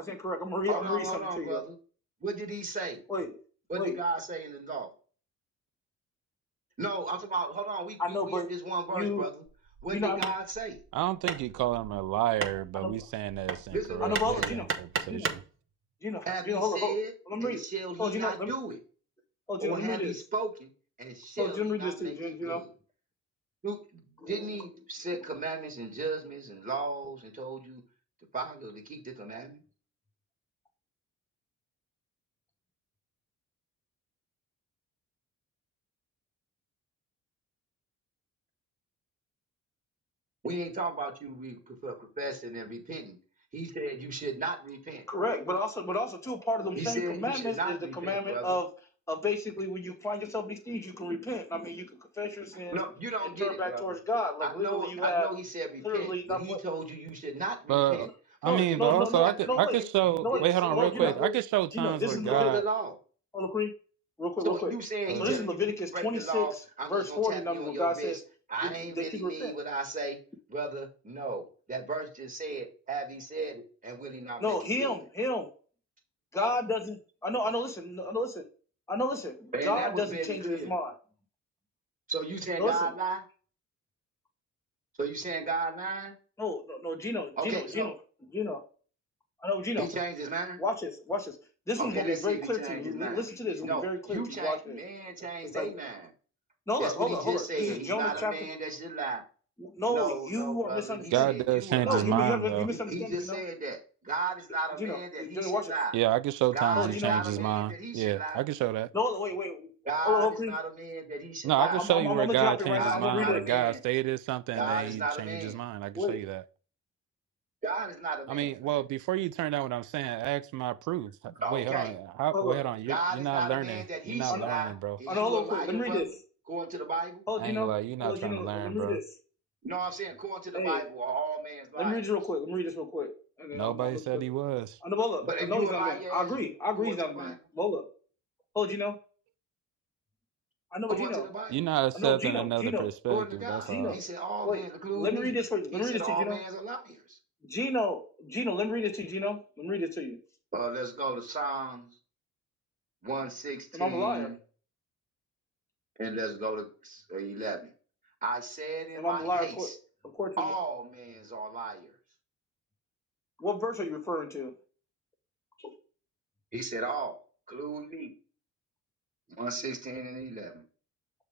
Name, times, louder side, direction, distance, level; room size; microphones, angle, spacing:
voice 1, 0.1-1.6 3.1-3.3 3.8-4.0 8.0-8.5 8.9-9.2 9.9-10.3 12.8-12.9 14.0-14.7 15.1-15.3 16.0-16.9 17.3-17.6 18.0-18.5 19.5-20.1 21.4-22.6 24.2-24.4 45.1-48.7 49.1-51.9 52.1-52.8 53.2-55.3 55.8-56.6 58.4-59.8 60.2-60.4 60.7-61.1 61.7-62.5 63.3-63.7 64.2-64.7 65.2-66.5 66.9-68.2 68.6-69.5 74.4-75.5 76.3-78.4 78.9-80.9 82.6-82.9 86.4-87.9 88.3-88.6 89.4-89.9 90.6-91.4 91.7-94.8 95.5-95.7 96.7-98.3 99.6-101.3 101.8-103.4 104.8-105.7 106.7-107.2 108.9-109.7 110.0-110.5 111.6-113.4 115.9-116.2 122.3-122.6 124.3-124.6 125.1-126.1 127.3-127.7 128.0-129.0 130.5-130.8 131.8-133.1 133.4-134.2 134.8-137.9 138.5-138.9 140.7-141.2 141.9-142.9 143.7-144.0 144.4-144.6 144.9-146.4 147.4-150.2 153.7-154.3 158.9-159.7 160.2-160.5 163.4-164.5 165.6-165.7, left 2 dB, 10° left, 1.3 m, -32 dB
voice 2, 0.7-1.8 2.2-3.0 3.7-4.9 6.8-9.4 9.8-10.8 13.7-14.5 16.3-17.1 17.4-18.8 19.6-20.7 21.0-22.7 23.6-24.0 24.3-27.8 28.3-29.6 40.4-43.2 43.5-45.1 46.8-48.6 52.7-53.9 54.4-58.1 58.4-61.4 62.1-63.0 64.4-66.5 66.8-68.2 68.5-70.2 70.5-75.0 79.5-80.7 82.1-83.3 85.0-86.2 87.4-87.9 89.8-90.6 91.8-96.1 96.8-99.2 99.9-102.1 102.7-106.0 106.5-108.4 109.9-111.9 112.7-113.8 114.5-115.6 117.6-118.8 121.4-122.0 122.9-124.7 125.0-126.0 126.5-127.2 129.6-132.0 135.2-136.3 136.8-137.4 140.9-141.6 143.1-145.3 145.7-147.2 150.5-151.9 153.0-154.4 156.0-157.7 158.2-159.8 160.4-161.9 166.5-167.2 167.5-168.1 169.4-170.6, right 3 dB, 25° right, 1.7 m, -35 dB
Hammer, 9.5-15.5, right 5 dB, 45° right, 1.1 m, -36 dB
voice 3, 10.9-15.4 57.7-58.1 58.4-62.6 65.1-65.3 101.1-102.7 105.9-108.9 111.4-116.4 118.3-121.1 121.5-125.0 127.4-129.0 133.5-134.8 141.5-143.9, right 15 dB, 80° right, 0.5 m, -29 dB
6.5 x 3.4 x 4.9 m
cardioid pair, 90°, 30 cm